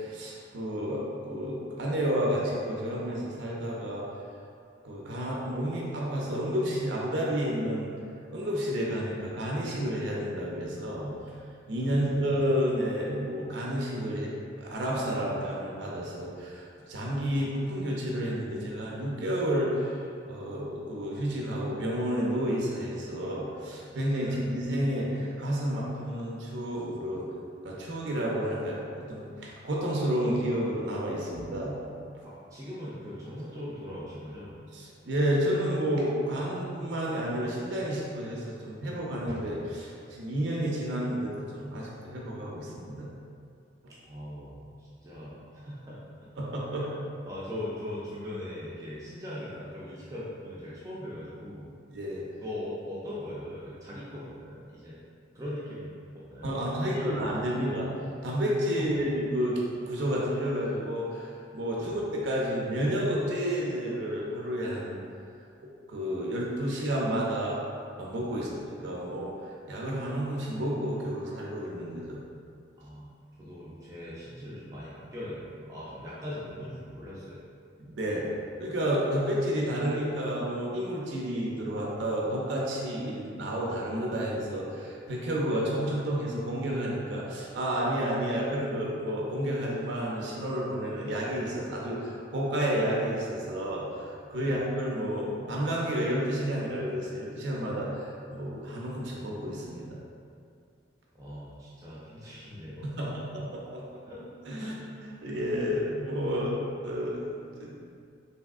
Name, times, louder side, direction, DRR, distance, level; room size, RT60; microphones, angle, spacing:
voice 1, 0.0-4.0 4.8-7.9 8.3-11.1 11.7-14.3 14.6-20.0 20.3-27.2 27.6-31.8 34.7-43.1 46.4-46.9 51.9-52.3 56.4-57.9 58.2-65.0 65.6-67.6 68.0-69.3 69.7-72.2 77.8-78.3 78.6-100.0 102.8-103.1 103.3-103.8 104.5-104.7 105.0-106.5 106.8-107.8, equal, 75° right, -4 dB, 0.5 m, -30 dB
voice 2, 32.2-34.6 44.0-46.3 46.7-46.9 47.2-51.7 52.4-55.0 55.3-57.7 58.8-59.2 61.8-62.0 68.3-68.4 72.8-77.4 94.4-94.5 101.1-103.1 104.1-104.2 104.5-104.9, left 1 dB, 20° right, -9 dB, 0.4 m, -40 dB
3.4 x 2.7 x 2.4 m, 2.4 s
head